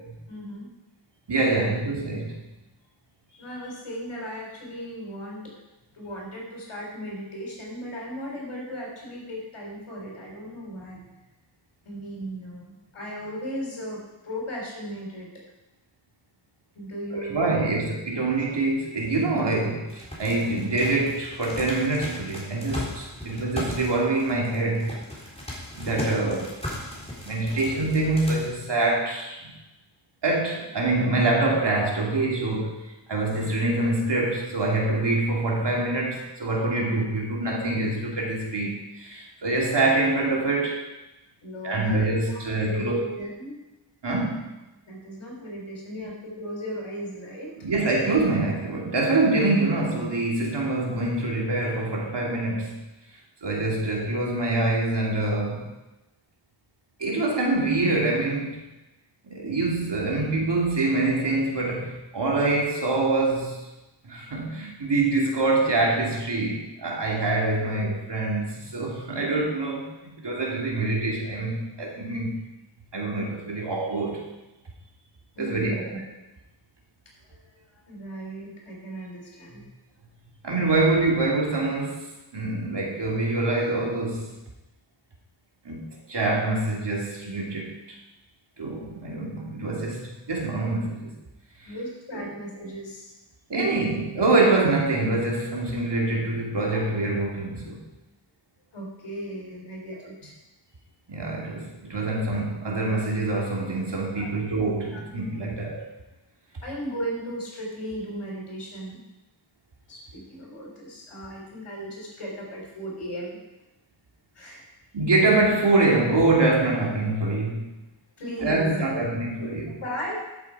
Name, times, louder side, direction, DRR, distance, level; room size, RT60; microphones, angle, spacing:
voice 1, 0.3-0.7 1.6-1.8 3.3-5.5 5.9-11.0 11.8-15.3 16.8-17.8 20.5-20.6 27.5-27.7 41.4-43.6 44.9-47.6 75.4-76.0 77.2-77.4 77.7-79.7 91.6-93.1 98.7-100.3 104.2-104.4 104.9-105.5 106.6-109.0 109.9-113.4 114.3-114.7 118.2-119.0 119.8-120.1, equal, 80° left, -1 dB, 3.9 m, -36 dB
voice 2, 1.3-2.4 17.1-25.0 25.8-26.5 27.2-29.5 30.2-40.8 41.6-43.0 44.0-44.5 47.6-52.8 53.4-55.7 57.0-58.6 59.2-63.6 64.0-72.4 72.9-74.3 75.4-76.0 79.5-79.6 80.4-84.3 85.6-88.0 88.6-91.1 91.6-91.7 92.1-92.3 93.5-97.8 101.1-105.9 114.9-117.6 118.4-119.8, right 2 dB, 55° right, -2 dB, 2.7 m, -25 dB
sound 1, 19.9-28.5, left 1 dB, 10° left, 3.4 m, -36 dB
12.0 x 7.4 x 4.8 m, 1.0 s
wide cardioid pair, 90°, 49 cm